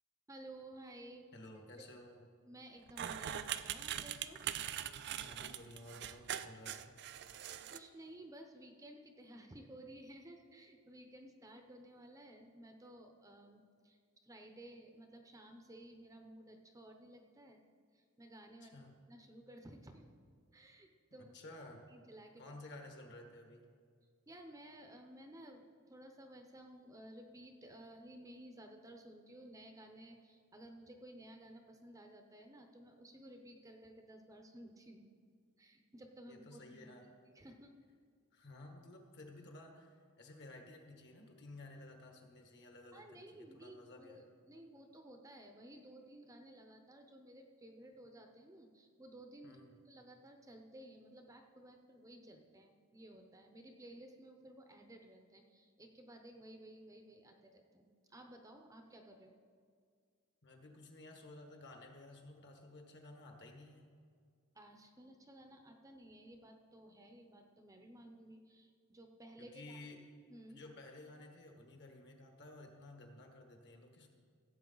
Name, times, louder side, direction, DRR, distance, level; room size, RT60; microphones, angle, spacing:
voice 1, 0.3-1.3 2.4-4.4 7.7-17.6 17.9-18.8 19.1-20.1 20.5-21.3 21.9-22.5 24.3-35.1 35.6-37.7 42.9-49.6 49.9-59.4 64.5-69.8 70.3-70.6, right 1 dB, 15° right, 4 dB, 0.7 m, -55 dB
voice 2, 1.3-2.2 5.2-6.9 18.6-18.9 21.2-21.8 22.4-23.6 36.3-37.0 38.3-44.2 49.4-49.8 60.4-63.9 69.4-70.0 70.5-74.1, left 2 dB, 50° left, 3 dB, 1.4 m, -54 dB
sound 1, 2.9-7.8, right 10 dB, 50° right, 0.4 m, -42 dB
16.5 x 7.9 x 3.9 m, 2.1 s
head